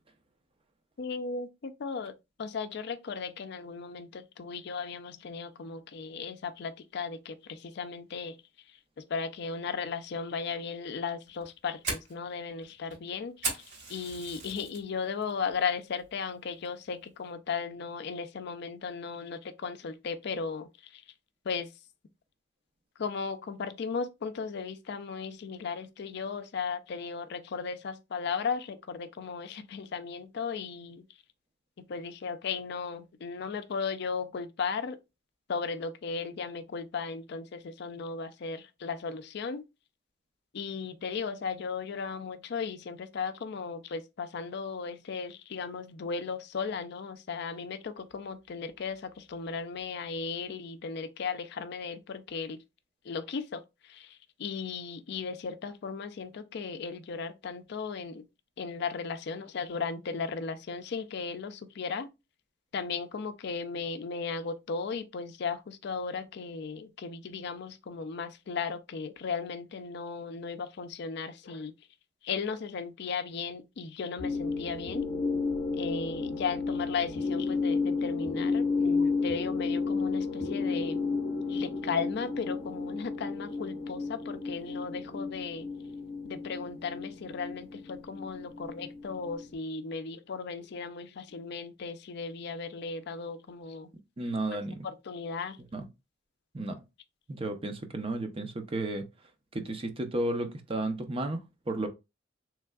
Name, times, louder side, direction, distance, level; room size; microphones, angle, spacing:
voice 1, 1.0-8.4 9.1-13.6 13.9-21.0 21.5-21.7 23.0-31.1 31.8-35.0 35.5-39.6 40.5-52.6 53.0-58.3 58.6-62.1 62.7-71.7 72.2-75.1 75.8-81.1 81.5-85.7 86.2-93.9 94.5-94.6 94.8-95.6, left 5 dB, 60° left, 0.4 m, -36 dB
Fire, 11.3-14.8 15.2-15.6 16.0-16.1 16.7-17.0, right 3 dB, 60° right, 1.9 m, -37 dB
sound 1, 74.2-89.5, left 4 dB, 30° left, 0.7 m, -32 dB
voice 2, 94.2-94.9 95.7-95.9 96.5-96.8 97.4-99.0 99.5-101.9, right 2 dB, 30° right, 0.5 m, -33 dB
3.5 x 3.2 x 2.3 m
head